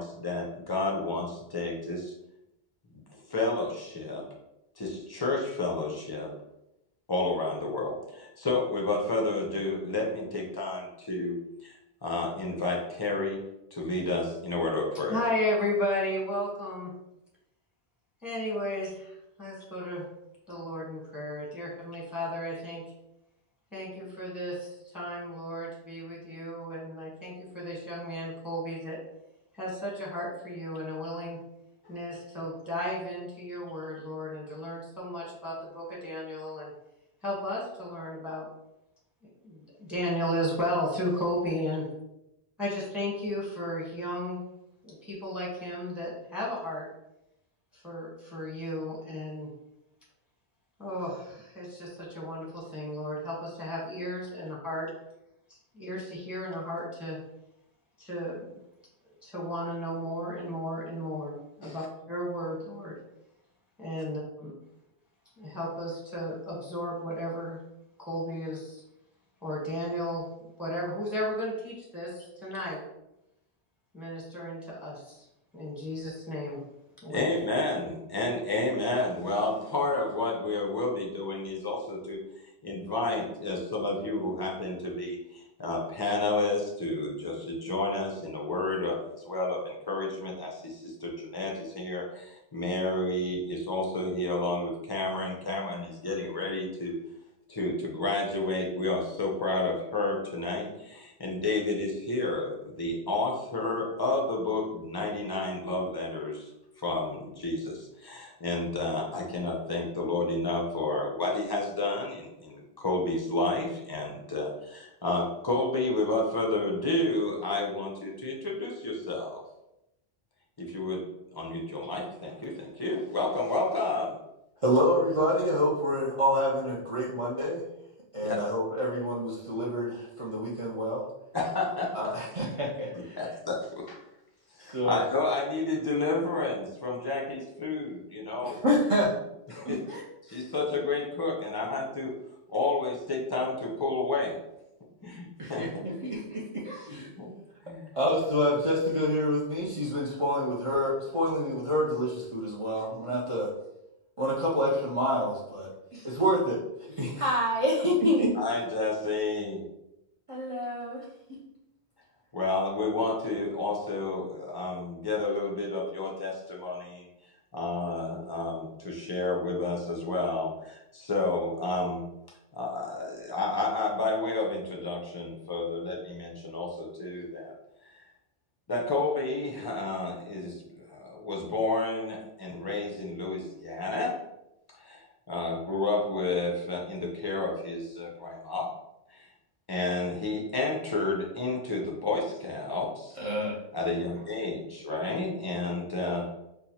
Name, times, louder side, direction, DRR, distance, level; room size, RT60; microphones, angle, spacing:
voice 1, 0.0-2.1 2.9-4.3 4.8-6.3 7.1-11.4 11.6-13.4 13.7-15.2 61.6-61.9 77.1-82.2 82.6-96.9 97.5-106.5 106.8-119.4 120.6-121.0 121.3-124.2 128.2-128.4 131.3-132.1 133.2-134.0 134.6-138.6 139.5-139.8 140.2-142.1 142.5-144.4 145.0-145.8 147.2-147.3 147.6-147.9 158.3-159.6 162.3-167.1 167.5-172.1 172.5-177.5 177.8-178.1 178.7-184.1 184.7-188.7 189.1-189.3 189.7-193.2 193.7-196.3, left 2 dB, 35° left, -1 dB, 0.4 m, -31 dB
voice 2, 15.1-16.9 18.2-20.0 20.5-22.8 23.7-29.0 29.6-31.4 31.9-36.7 37.2-38.5 39.2-41.8 42.6-44.4 44.8-46.9 47.7-49.5 50.8-54.9 55.5-57.2 58.0-58.6 59.2-63.0 63.8-64.5 65.4-67.6 68.0-68.8 69.4-70.2 70.6-72.8 73.9-75.2 75.5-76.6 77.0-77.3, left 1 dB, ahead, -5 dB, 0.9 m, -34 dB
voice 3, 124.6-127.6 128.1-131.0 131.9-133.2 134.6-135.0 138.4-139.1 139.5-140.0 145.4-147.1 147.9-153.5 154.2-156.6 157.0-158.4 160.3-161.0 161.3-161.4 193.2-193.5, equal, 40° right, -5 dB, 0.6 m, -28 dB
4.4 x 2.3 x 2.7 m, 0.86 s
omnidirectional pair, 1.1 m